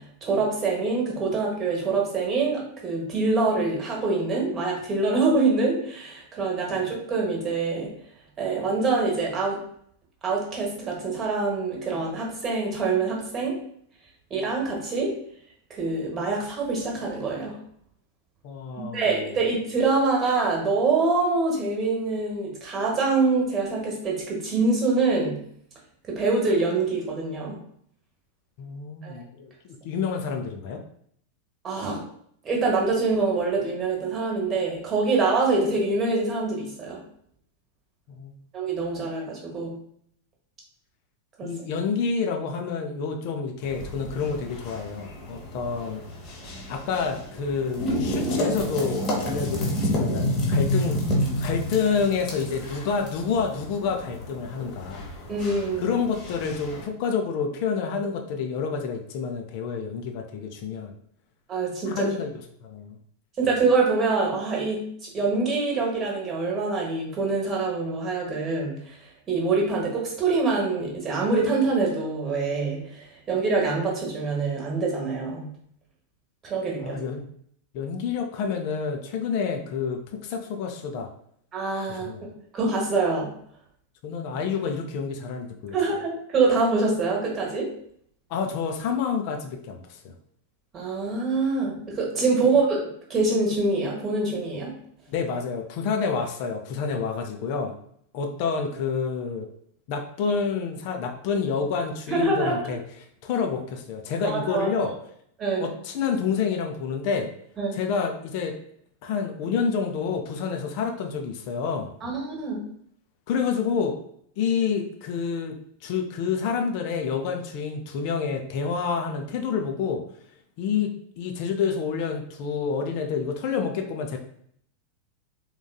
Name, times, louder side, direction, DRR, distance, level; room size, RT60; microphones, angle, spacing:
voice 1, 0.0-7.9 8.4-9.6 10.2-13.6 14.3-15.2 15.8-17.5 18.8-25.4 26.1-27.6 29.0-29.1 31.6-32.0 32.4-37.0 38.5-39.8 41.4-41.5 55.3-56.0 61.5-62.1 63.4-69.0 69.3-75.5 76.4-77.0 81.5-83.3 85.7-87.7 90.7-92.8 93.1-94.7 102.1-102.7 104.2-104.9 105.4-105.7 107.6-107.8 112.0-112.6, right 3 dB, 25° right, -2 dB, 1.0 m, -25 dB
voice 2, 18.4-19.3 28.6-30.8 38.1-38.4 41.4-46.0 46.7-51.0 51.4-55.1 55.8-60.9 61.9-63.0 76.8-77.3 77.7-81.1 81.9-82.2 84.0-85.8 88.3-90.1 95.1-97.8 98.1-99.4 99.9-102.8 103.2-104.9 105.6-107.3 107.7-108.5 109.0-111.9 113.3-113.9 114.4-115.6 115.8-120.0 120.6-120.9 121.2-124.2, left 6 dB, 45° left, 3 dB, 0.4 m, -28 dB
sound 1, 43.6-56.8, equal, 30° left, 1.0 m, -30 dB
3.5 x 2.3 x 2.2 m, 0.65 s
figure-of-eight pair, 90°, 0 cm